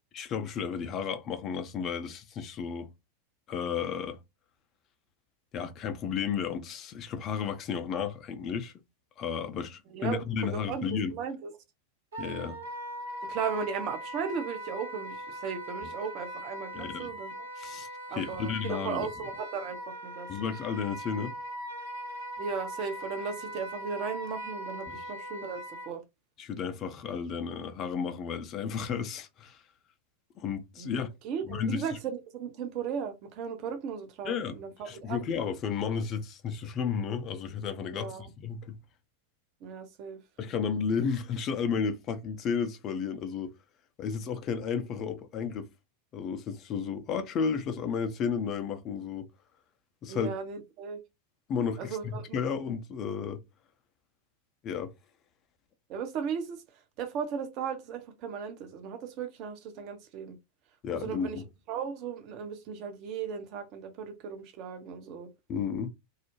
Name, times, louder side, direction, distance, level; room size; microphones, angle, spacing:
voice 1, 0.1-2.9 3.5-4.2 5.5-8.7 9.2-11.1 12.2-12.6 16.8-17.1 17.6-19.1 20.3-21.3 24.9-25.0 26.4-29.6 30.4-31.1 31.5-32.0 34.2-34.6 34.8-38.8 40.4-43.5 44.0-45.7 46.1-49.3 50.0-50.3 51.5-53.4 54.6-54.9 60.8-61.5 65.5-65.9, left 6 dB, 30° left, 0.4 m, -33 dB
voice 2, 9.9-11.5 13.3-17.3 18.1-20.3 22.4-26.0 30.8-31.0 31.2-35.2 37.9-38.3 39.6-40.2 50.1-51.0 51.8-52.4 55.9-56.6 57.0-60.4 60.9-61.4 61.7-65.3, right 6 dB, 40° right, 0.6 m, -36 dB
Wind instrument woodwind instrument, 12.1-25.9, equal, 65° right, 0.9 m, -40 dB
2.3 x 2.0 x 3.0 m
figure-of-eight pair, 90°, 0 cm